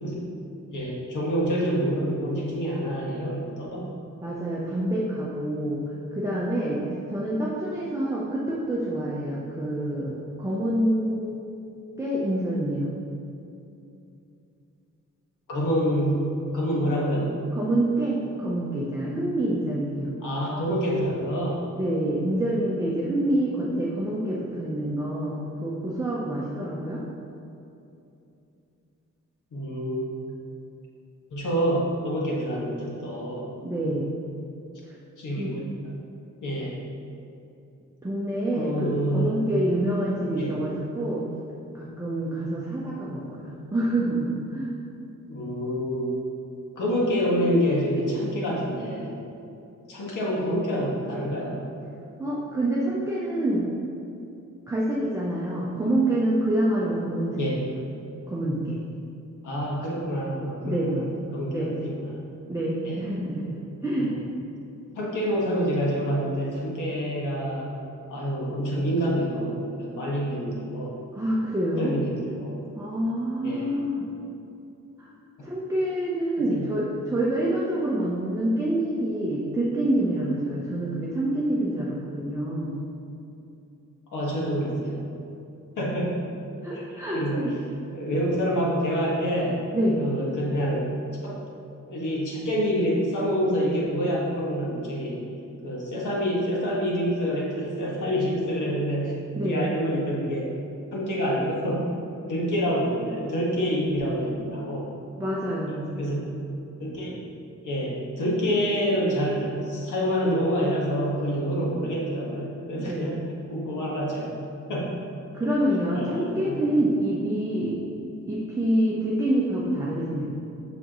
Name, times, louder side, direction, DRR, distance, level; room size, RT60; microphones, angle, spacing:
voice 1, 0.7-3.9 15.5-16.3 16.5-17.3 20.2-21.6 29.5-30.1 31.3-33.5 35.2-35.6 36.4-36.8 38.5-39.4 40.3-40.6 45.3-46.1 46.7-49.1 49.9-51.6 57.4-57.7 59.4-61.1 61.3-62.2 62.8-63.0 64.0-64.1 64.9-67.7 68.1-71.0 71.8-72.6 73.4-73.7 76.4-76.7 84.1-85.0 85.8-86.2 86.7-87.5 87.9-89.6 90.0-91.4 91.9-95.2 95.6-100.5 100.9-101.9 102.3-104.9 106.0-106.3 106.8-107.2 107.6-113.2 113.5-114.3 114.7-115.1 115.9-116.8, equal, 80° left, -4 dB, 1.6 m, -27 dB
voice 2, 4.2-5.8 6.1-6.8 7.1-11.3 12.0-12.9 17.5-20.1 21.7-27.0 33.6-34.1 35.4-35.6 38.0-41.3 41.7-44.7 52.2-53.7 54.7-57.8 58.3-58.8 60.6-61.1 61.5-61.8 62.5-64.3 71.1-72.0 72.7-74.1 75.0-75.1 75.4-82.7 86.6-87.5 89.7-90.0 99.3-99.7 105.2-106.2 112.9-113.2 115.3-117.8 118.3-120.3, right 1 dB, 10° right, -6 dB, 0.6 m, -27 dB
7.7 x 6.0 x 3.0 m, 2.7 s
wide cardioid pair, 170°, 30 cm